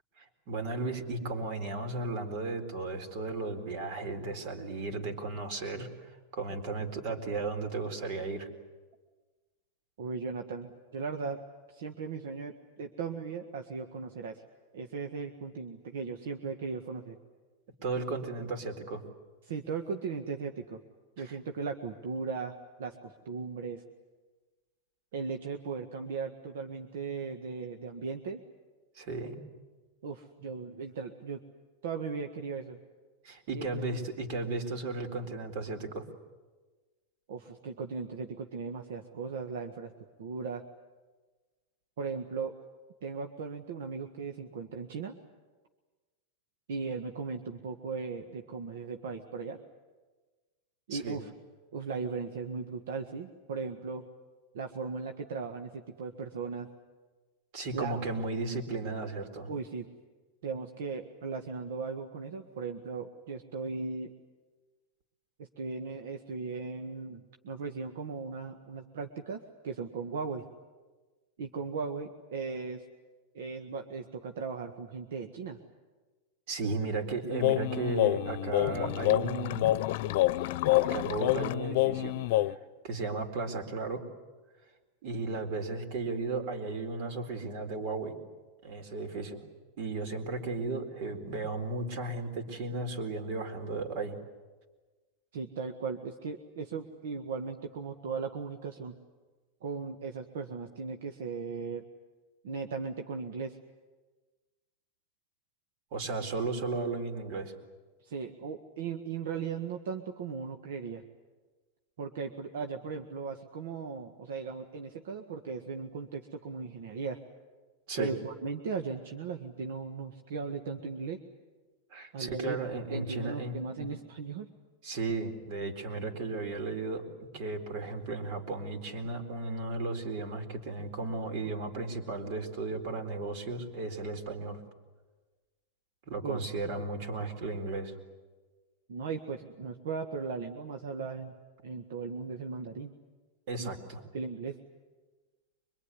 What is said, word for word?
Bueno, Elvis, y como veníamos hablando de todo esto de los viajes, de salir, de conocer, coméntame tú- a ti a dónde te gustaría ir. Uy, Jonathan, yo la verdad, siempre mi sueño de, de toda mi vida ha sido conocer Asia. Ese es el continente que yo siempre he querido conocer. Todo el continente asiático. Sí, todo el continente asiático. Yo siento que la cultura, las costumbres, el hecho de poder cambiar totalmente de, de- de ambiente, Sí. uf, yo, literal- yo toda mi vida he querido eso. ¿Y qué has Y, visto, y qué has visto sobre el continente asiático? uf, es que el continente asiático tiene demasiadas cosas, la infraestructura. Por ejemplo, tengo actualmente un amigo que se encuentra en China y él me comenta un poco de, de cómo es ese país por allá. Y Sí. uff, uf, la diferencia es muy brutal, ¿sí? Por ejemplo, la forma en la que trabajan ese tipo de personas, Sí, como la, que muy disciplinada, ¿cierto? uy, sí, digamos que relacionando algo con eso, por ejemplo, yo estoy, estoy en, eh, estoy en, me ofrecieron como una, unas prácticas que son con Huawei. Y con Huawei es, es, ba- es toca trabajar con gente de China. Sí, mira que, eh, mira Bom, que bom, acá bom, hay bom, un, bom, bom, acá en bom, Bogotá hay un bom, edificio bom, bom. que se llama Plaza Claro y las veces que yo he ido, ahí hay unas oficinas de Huawei en ese edificio. Y yo siempre que he ido, eh, veo mucha gente china subiendo y bajando de ahí. Sí, tal cual. Es que eso igualmente como toda la comunicación con esas personas tiene que ser netamente con inglés. O sea, solo, solo hablan en inglés. Sí, o, y, y en realidad no tanto como uno creería, porque hay, por- allá, por ejemplo, así como, o sea, digamos, en ese caso, porque es en un contexto como de ingeniería, pero Sí, igualmente allá en China la gente no, no es que hable tanto inglés, sí, allá la claro, gente en, en entiende China, los en, temas en español. sí, de hecho, mira que yo había leído que, por ejemplo, en Japón y China, uno de los idiomas que tienen como idioma principal de estudio para negocios es el español. Lo Uf, consideran mucho más que el inglés. no, y pues no es prueba, pero la lengua más hablada en, en todo el mundo es el mandarín, Exacto. que el inglés.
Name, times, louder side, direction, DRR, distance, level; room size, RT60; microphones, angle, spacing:
voice 1, 0.2-8.5 17.8-19.0 21.2-21.4 28.9-29.4 33.2-36.0 50.9-51.2 57.5-59.5 76.5-79.8 80.8-82.6 82.8-84.0 85.0-88.2 88.6-89.4 89.8-94.2 105.9-107.5 117.9-118.1 121.9-123.9 124.8-134.6 136.1-137.9 143.5-144.0, right 3 dB, 55° right, 5 dB, 4.2 m, -35 dB
voice 2, 10.0-11.4 11.7-14.4 14.7-17.2 19.4-20.8 21.2-23.8 25.1-28.4 30.0-31.4 31.8-32.8 33.5-33.8 37.3-39.9 40.2-40.6 42.0-42.5 43.0-45.1 46.7-49.6 50.9-51.3 51.7-54.1 54.5-56.7 57.7-58.0 59.5-59.9 60.4-64.1 65.4-70.5 71.4-72.8 73.3-75.6 95.3-98.9 99.6-101.8 102.4-103.6 108.0-111.0 112.0-117.2 118.0-121.2 122.1-122.6 122.9-124.5 136.2-136.4 136.7-136.8 138.9-141.4 141.6-142.9 143.6-143.7 144.1-144.6, right 5 dB, 80° right, 5 dB, 1.7 m, -37 dB
sound 1, 77.3-82.6, left 16 dB, 65° left, 0.8 m, -27 dB
24.5 x 22.5 x 9.9 m, 1.3 s
supercardioid pair, 140°, 0 cm